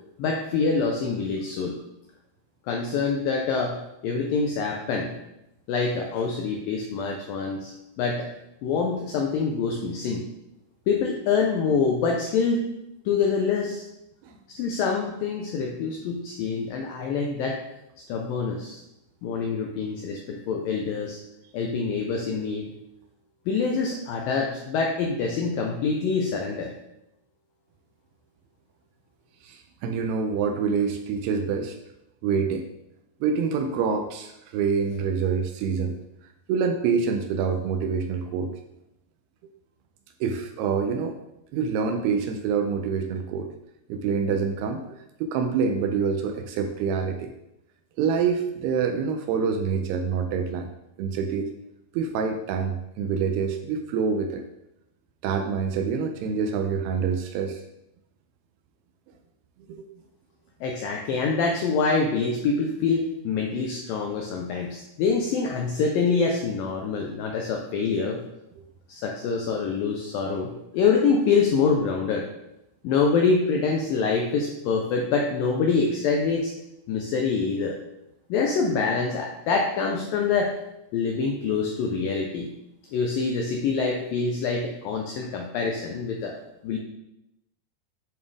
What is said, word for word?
but fear losing village soul. Concerned that uh, everything's happened, like a house replace much once, but warmth something goes missing. People earn more, but still together less. Still, some things refuse to change, and I like that stubbornness. Morning routines, respect for elders, helping neighbors in need. Villages adapt, but it doesn't completely surrender. And you know what village teaches best? Waiting. Waiting for crops, rain, result, season. You learn patience without motivational quotes. If uh, you know you learn patience without motivational quotes. If rain doesn't come, you complain, but you also accept reality. Life there, you know, follows nature, not deadline. In cities, we fight time. In villages, we flow with it. That mindset, you know, changes how you handle stress. Exactly, and that's why village people feel mentally stronger sometimes. They see uncertainty as normal, not as a failure, success, or a lose sorrow. Everything feels more grounded. Nobody pretends life is perfect, but nobody exaggerates misery either. There's a balance that comes from the living close to reality. You see, the city life feels like a constant comparison with the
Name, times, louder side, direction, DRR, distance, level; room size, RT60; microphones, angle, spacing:
voice 1, 0.2-1.8 2.6-5.1 5.7-8.3 8.6-10.3 10.9-12.7 13.1-13.9 14.5-17.6 18.1-18.8 19.2-21.2 21.5-22.7 23.5-26.7 60.6-68.2 68.9-72.3 72.8-76.5 76.9-77.8 78.3-80.5 80.9-82.5 82.9-86.4 86.6-86.8, left 5 dB, 85° left, 1 dB, 2.0 m, -25 dB
voice 2, 29.4-31.8 32.2-32.6 33.2-35.9 36.5-38.5 40.2-41.2 41.5-43.5 43.9-47.3 48.0-50.7 51.0-51.5 51.9-54.4 55.2-57.6 59.7-59.9, right 6 dB, 80° right, 6 dB, 2.4 m, -26 dB
8.7 x 6.8 x 3.4 m, 0.86 s
omnidirectional pair, 4.9 m